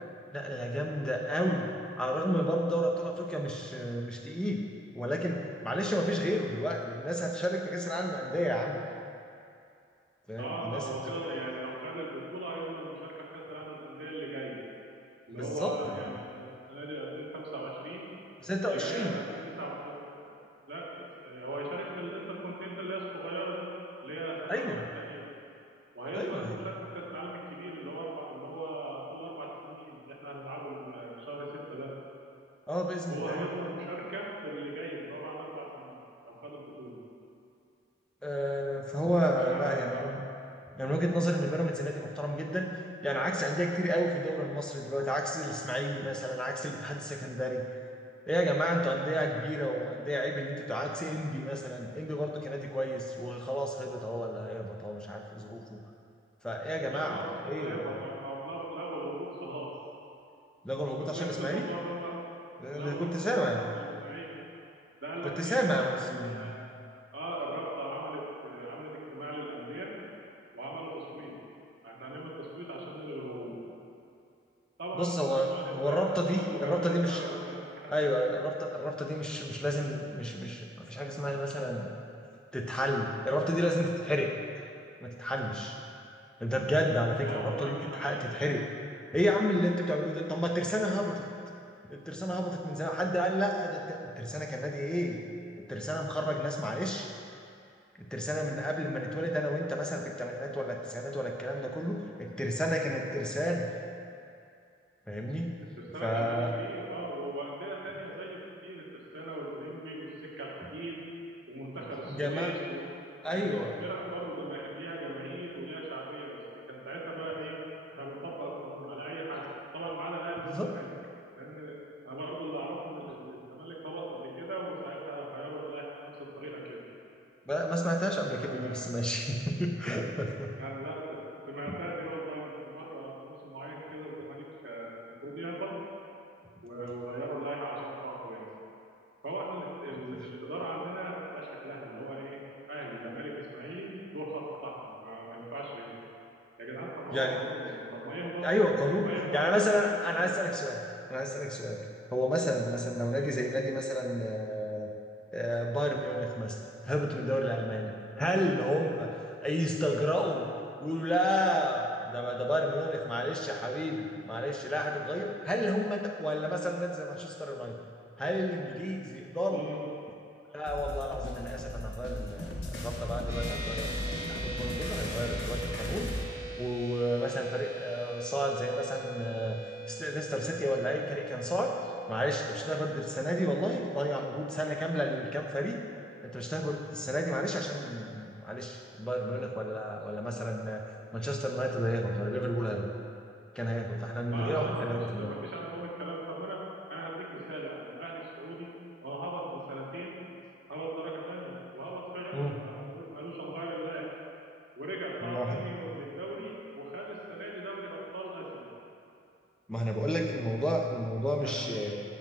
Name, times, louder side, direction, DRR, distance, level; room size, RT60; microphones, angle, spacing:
voice 1, 0.3-1.7 2.0-4.6 4.9-8.8 10.3-10.8 15.3-16.1 18.4-19.1 24.5-24.8 26.1-26.5 32.7-33.4 38.2-40.2 40.8-42.7 43.0-47.6 48.3-55.8 56.4-57.8 60.6-61.6 62.6-63.6 65.2-66.5 74.9-77.3 77.9-81.9 82.5-84.3 85.0-85.8 86.4-88.6 89.1-91.3 91.9-95.2 95.7-97.1 98.0-103.7 105.1-105.5 106.0-106.5 112.1-112.5 113.2-113.8 120.5-120.7 127.5-130.5 131.7-131.8 147.1-147.4 148.4-149.1 149.3-150.8 151.1-151.8 152.1-154.9 155.3-156.6 156.8-160.5 160.8-167.8 168.2-169.6 170.5-176.1 176.6-179.6 179.9-181.7 182.1-185.8 186.2-190.8 191.1-192.8 193.6-195.3 202.3-202.6 205.2-205.6 209.7-212.0, equal, 5° left, 0 dB, 0.5 m, -31 dB
voice 2, 10.4-14.5 15.3-18.1 18.6-20.3 20.6-23.7 24.0-25.2 25.9-31.9 33.1-36.0 36.2-36.9 39.3-40.1 56.9-59.7 61.0-62.1 62.7-64.5 65.0-66.7 67.1-69.9 70.5-71.3 71.8-73.6 74.8-77.9 87.2-88.2 105.8-108.8 109.1-110.1 110.4-111.0 111.5-112.8 113.3-116.4 116.7-117.6 117.9-119.4 119.7-120.9 121.3-121.8 122.0-126.1 126.4-126.8 128.2-128.8 130.6-135.7 136.6-138.5 139.2-142.4 142.7-145.9 146.6-148.4 149.0-150.3 153.1-153.4 158.2-158.4 169.5-169.8 194.3-196.6 196.9-198.7 199.0-200.1 200.7-204.0 204.8-208.6 211.4-211.9, right 1 dB, 70° right, -3 dB, 1.7 m, -39 dB
sound 1, 170.7-176.3, left 1 dB, 80° left, 1.3 m, -36 dB
sound 2, 173.3-186.9, right 2 dB, 15° right, 1.9 m, -43 dB
10.5 x 4.2 x 7.2 m, 2.5 s
head